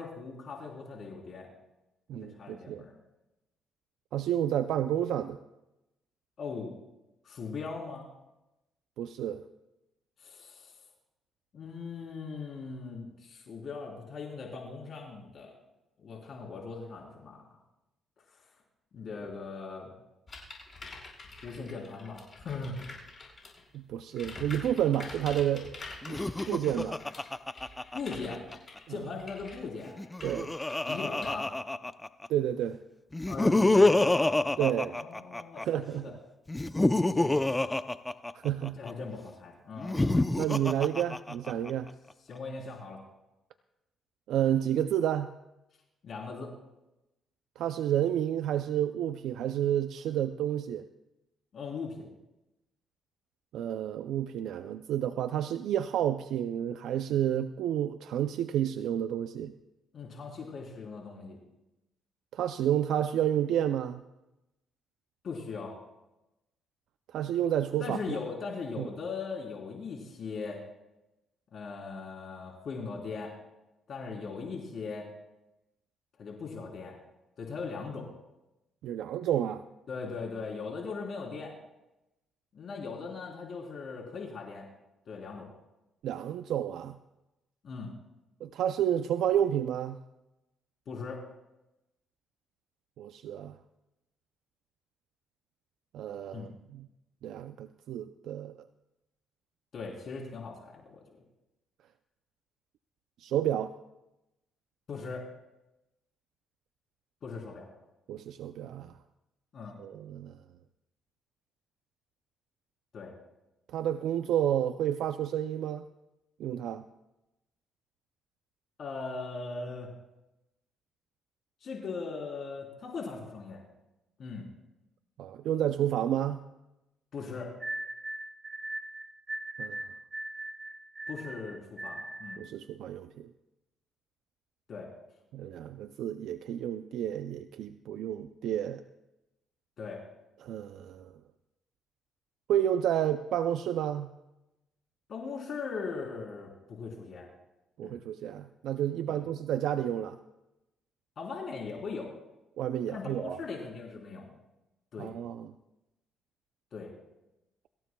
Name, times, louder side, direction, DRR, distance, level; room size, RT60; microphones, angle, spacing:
voice 1, 0.0-1.5 2.1-2.9 6.4-6.7 7.2-8.1 10.2-10.8 11.5-15.5 16.0-17.5 18.9-19.9 21.4-22.7 26.8-26.9 27.9-28.4 28.9-30.0 30.9-31.5 33.2-36.1 37.1-37.7 38.7-40.5 42.3-43.0 46.0-46.5 51.5-52.1 59.9-61.4 65.2-65.7 67.8-70.6 71.5-73.3 73.9-75.1 76.2-77.0 77.4-78.1 79.9-81.5 82.5-84.7 85.1-85.5 87.6-87.9 90.9-91.2 96.3-96.5 99.7-101.2 104.9-105.3 107.2-107.7 109.5-109.8 112.9-113.1 118.8-119.9 121.6-123.6 124.2-124.5 127.1-127.5 131.1-132.4 134.7-134.9 139.8-140.0 145.1-147.3 147.8-148.0 149.1-149.2 151.2-152.2 152.9-154.3 154.9-155.1 156.7-156.9, left 4 dB, 55° left, -1 dB, 3.6 m, -39 dB
voice 2, 2.1-2.9 4.1-5.4 9.0-9.4 23.7-25.8 26.1-26.2 26.5-26.9 30.2-30.5 32.3-32.8 34.6-35.0 35.7-36.1 38.4-38.8 40.4-41.9 44.3-45.3 47.6-50.9 53.5-59.5 62.3-64.0 67.1-68.2 68.8-68.9 78.8-79.6 86.0-87.0 88.4-90.0 93.0-93.5 95.9-96.9 97.2-98.5 103.2-103.7 108.1-108.9 109.8-110.4 113.7-115.8 116.4-116.8 125.2-126.4 129.6-129.8 132.4-133.3 135.3-138.8 140.4-141.1 142.5-144.1 147.8-150.2 152.6-153.4 155.0-155.5, right 10 dB, 80° right, 9 dB, 0.5 m, -30 dB
sound 1, 20.3-23.7 24.1-31.3, left 3 dB, 40° left, 5.0 m, -47 dB
Laughter, 26.0-28.6 29.9-32.3 33.1-35.7 36.5-38.9 39.8-41.7, left 2 dB, 15° left, 0.6 m, -27 dB
sound 2, 127.6-132.5, right 1 dB, 25° right, 1.4 m, -39 dB
24.5 x 15.0 x 2.3 m, 0.95 s
cardioid pair, 90°, 0 cm